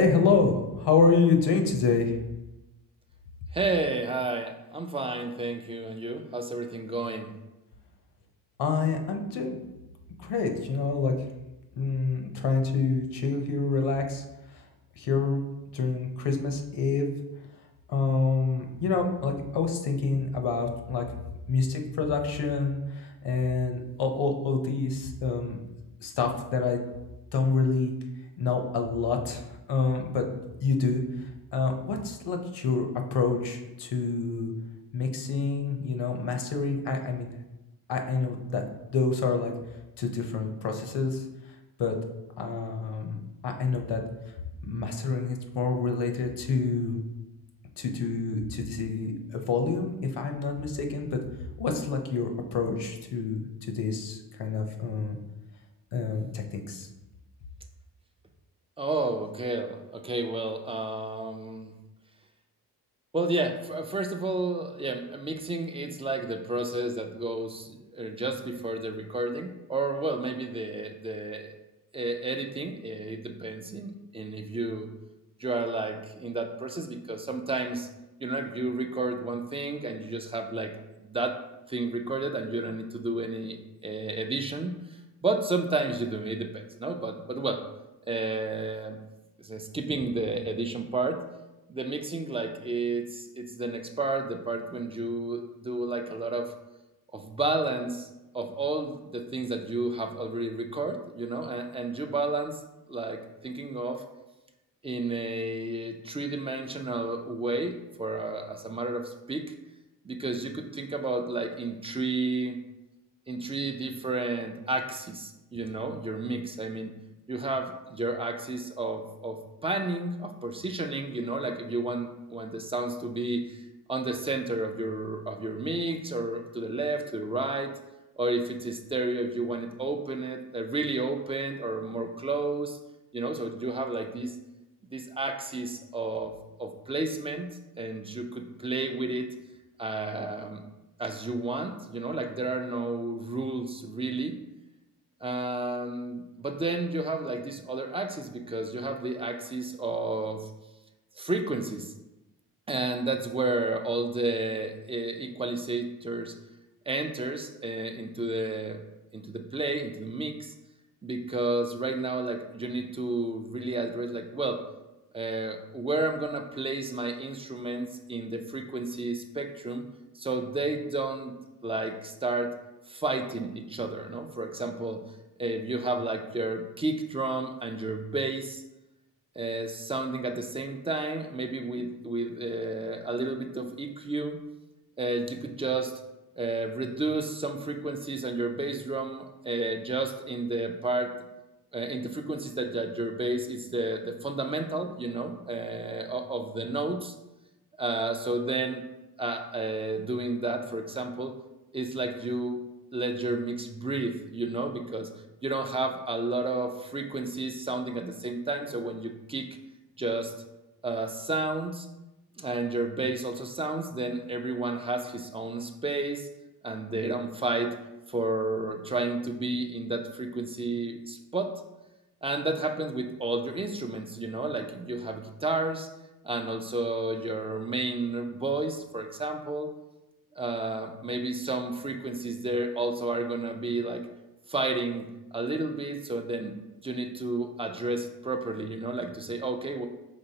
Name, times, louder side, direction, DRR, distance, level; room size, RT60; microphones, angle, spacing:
voice 1, 0.0-2.1 8.6-9.6 10.2-11.2 11.8-14.2 14.5-14.6 15.0-15.4 15.7-17.1 17.9-21.0 21.5-25.6 26.0-26.8 27.3-27.9 28.4-29.4 29.7-30.3 30.6-31.0 31.5-34.5 34.9-37.3 37.9-38.6 38.9-39.5 40.0-41.2 41.8-41.9 42.4-43.2 43.4-44.0 44.6-47.0 47.8-51.2 51.6-53.5 53.7-55.2 55.9-56.9, left 4 dB, 85° left, 4 dB, 0.8 m, -27 dB
voice 2, 3.5-7.3 58.8-61.7 63.1-71.5 71.9-74.9 75.4-77.9 78.2-80.7 81.0-81.3 81.7-83.6 83.8-84.8 85.2-87.6 88.1-89.0 89.4-91.2 91.7-96.5 97.1-98.1 98.3-102.6 102.9-104.0 104.8-107.7 108.0-109.4 110.0-112.6 113.3-116.9 117.3-123.6 123.9-127.7 128.2-132.8 133.1-134.4 134.9-137.5 137.8-139.3 139.8-140.6 141.0-144.4 145.2-150.5 151.2-151.9 152.7-156.3 156.9-158.9 159.1-160.5 161.0-164.6 165.1-169.8 170.1-171.3 171.6-172.5 172.9-175.0 175.4-178.6 179.4-184.4 185.0-185.9 186.4-191.1 191.7-197.1 197.8-198.8 199.2-201.3 201.7-202.6 202.9-205.1 205.4-209.5 210.0-210.3 210.8-211.9 212.4-216.3 216.6-217.7 218.1-221.5 222.2-225.9 226.2-229.7 230.4-234.0 234.5-235.1 235.3-236.6 236.8-239.9, right 2 dB, 15° right, 5 dB, 0.3 m, -31 dB
5.2 x 3.8 x 2.7 m, 0.98 s
cardioid pair, 115°, 40 cm